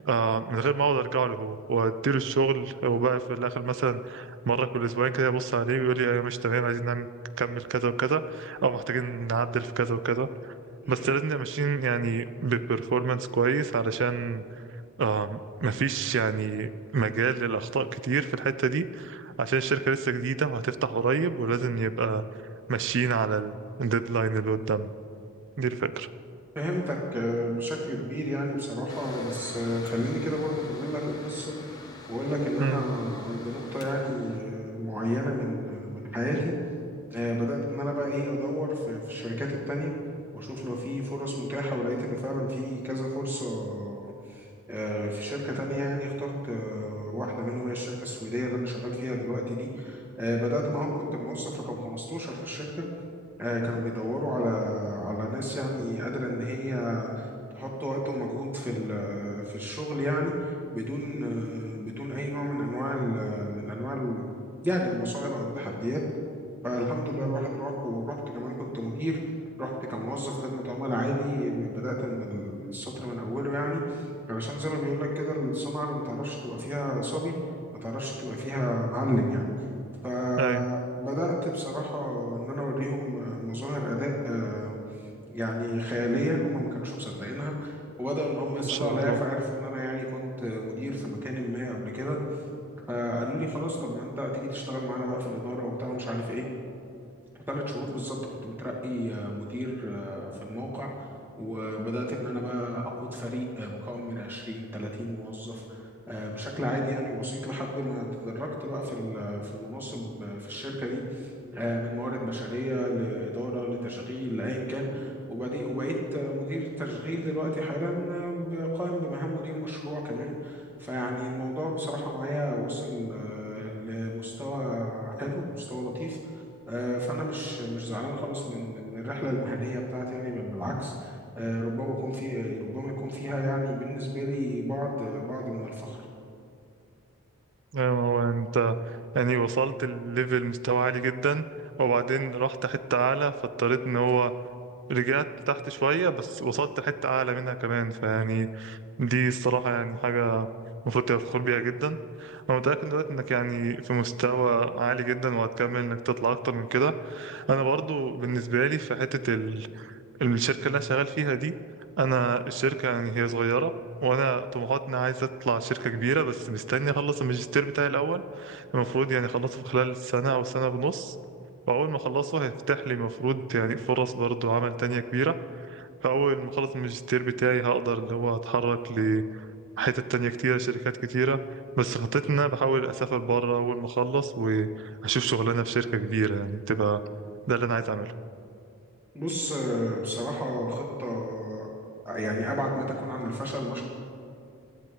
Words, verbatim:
آه من غير ما اقعد ارجع له واديله الشغل، وبقى في الاخر مثلا مره كل اسبوعين كده يبص عليه ويقول لي ايوه مش تمام، عايزين نعمل نكمل كذا وكذا، او محتاجين نعدل في كذا وكذا. بس لازم نبقى ماشيين يعني ببرفورمانس كويس، علشان آه مفيش يعني مجال للاخطاء كتير في الحته دي، عشان الشركه لسه جديده وهتفتح قريب، ولازم يبقى ماشيين على الديدلاين اللي قدام. دي الفكره. فهمتك آه، بشكل كبير يعني بصراحة. بس آه، خليني كده برضه أكمل لك القصة وأقول لك إن أنا امم عند نقطة يعني آه، معينة من من حياتي، آه، بدأت إن أنا بقى إيه أدور في في الشركات التانية وأشوف لو في فرص متاحة، ولقيت إن فعلا في كذا فرصة آه، في شركة تانية. يعني اخترت آه، واحدة منهم هي الشركة السويدية اللي أنا شغال فيها دلوقتي دي. آه، بدأت معاهم كنت موظف رقم خمستاشر في الشركة. آه، كانوا بيدوروا على على ناس يعني قادرة إن هي تحط وقت ومجهود في ال- في الشغل، يعني بدون بدون أي نوع من أنواع ال- من أنواع ال- يعني المصاعب أو التحديات. فالحمد لله الواحد راح، ورحت كمان كنت مدير. رحت كموظف خدمة عملاء عادي، بدأت من السطر من أوله يعني. علشان زي ما بيقول لك كده، الصنعة اللي ما تعرفش تبقى فيها صبي ما تعرفش تبقى فيها معلم يعني. اي. فبدأت بصراحة إن أنا أوريهم مظاهر أداء آه، يعني خيالية هم ما كانوش مصدقينها. وبدأوا إن هم ما يسألوا شاء عليا، الله. فعرفوا إن أنا يعني كنت مدير في مكان ما قبل كده. فقالوا لي خلاص، طب ما أنت تيجي تشتغل معانا بقى في الإدارة وبتاع ومش عارف إيه. ثلاث شهور بالظبط كنت مترقي آه، مدير آه، في الموقع. وبدأت إن أنا بقى أقود فريق آه، مكون من عشرين ثلاثين موظف آه، بشكل عادي يعني بسيط، لحد ما تدرجت بقى في ال- في المناصب آه، في الشركة دي، آه، من موارد بشرية لإدارة لتشغيل لأيا كان. وبعدين وبقيت آه، مدير تشغيل دلوقتي حالا، آه، قائم بمهام مدير مشروع كمان. فيعني الموضوع بصراحة معايا وصل آه، لمستوى حلو، مستوى لطيف. آه، فانا مش مش زعلان خالص من من الرحله المهنيه بتاعتي يعني، بل بالعكس. آه، ربما يكون في ربما يكون فيها يعني بالنسبه لي بعض بعض من الفخر. ايوه، هو انت يعني وصلت الليفل مستوى عالي جدا، وبعدين رحت حتة اعلى، فاضطريت ان هو رجعت تحت شوية بس وصلت حتة اعلى منها كمان. فيعني دي الصراحة يعني حاجة المفروض تبقى فخور بيها جدا. انا متأكد دلوقتي انك يعني في مستوى عالي جدا، وهتكمل انك تطلع اكتر من كده. انا برضو بالنسبة لي في حتة ال... الشركة اللي انا شغال فيها دي، انا الشركة يعني هي صغيرة، وانا طموحاتي اني عايز اطلع شركة كبيرة، بس مستني اخلص الماجستير بتاعي الاول. المفروض يعني اخلصه في خلال سنة او سنة ونص، واول ما اخلصه هيفتح لي المفروض يعني فرص برضو عمل تانية كبيرة. فاول ما اخلص الماجستير بتاعي هقدر اللي هو اتحرك لحتت تانية كتيرة، شركات كتيرة. بس خطتي ان انا بحاول اسافر بره اول ما اخلص، واشوف شغلانة في شركة كبيرة يعني تبقى ده اللي انا عايز اعمله. بص آه، بصراحه خطه يعني ابعد ما تكون عن الفشل، ما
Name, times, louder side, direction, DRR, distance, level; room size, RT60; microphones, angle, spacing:
voice 1, 0.0-7.1 7.4-10.5 10.9-14.4 15.0-22.2 22.7-24.9 25.6-26.1 32.6-32.8 67.2-67.4 80.4-80.6 88.7-89.2 137.7-141.4 141.8-143.3 143.6-144.3 144.9-150.5 150.8-161.5 162.0-163.7 164.0-171.2 171.7-175.4 175.7-179.2 179.8-181.4 181.8-187.0 187.5-188.1, right 5 dB, 55° right, 14 dB, 0.4 m, -27 dB
voice 2, 26.6-31.6 32.1-36.5 37.1-39.9 40.3-52.9 53.4-64.3 64.6-66.0 66.6-69.2 69.6-77.3 77.7-79.5 80.0-84.8 85.3-92.4 92.9-96.5 97.3-101.1 101.4-105.8 106.1-136.0 189.1-191.7 192.1-193.8, equal, 10° right, -2 dB, 2.0 m, -31 dB
Mechanical fan, 28.9-34.4, left 2 dB, 15° left, 0.9 m, -44 dB
19.5 x 13.5 x 3.8 m, 2.5 s
head